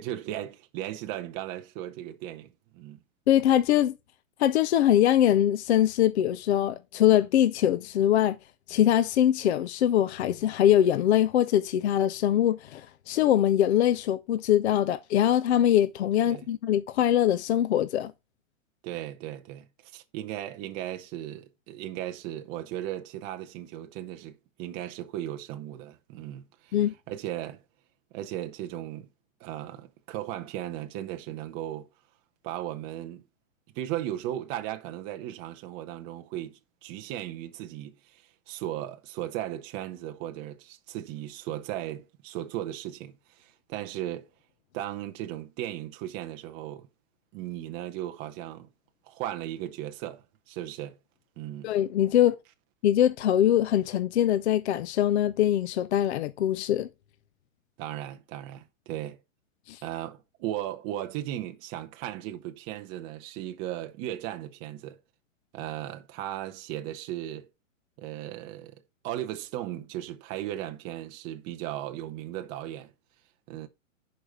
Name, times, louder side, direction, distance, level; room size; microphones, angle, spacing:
voice 1, 0.0-3.0 16.2-16.5 18.8-26.8 27.1-27.6 28.1-29.1 29.4-31.9 32.4-33.2 33.7-44.3 44.7-46.9 47.3-48.7 49.1-51.0 51.4-51.7 57.8-59.2 59.8-65.0 65.5-67.5 68.0-72.9 73.5-73.7, right 13 dB, 15° right, 0.5 m, -36 dB
voice 2, 3.3-4.0 4.4-8.4 8.7-18.1 26.7-26.9 51.6-52.3 52.8-56.9 59.7-59.8, left 11 dB, 55° left, 0.6 m, -23 dB
10.5 x 5.2 x 4.5 m
hypercardioid pair, 155°, 40 cm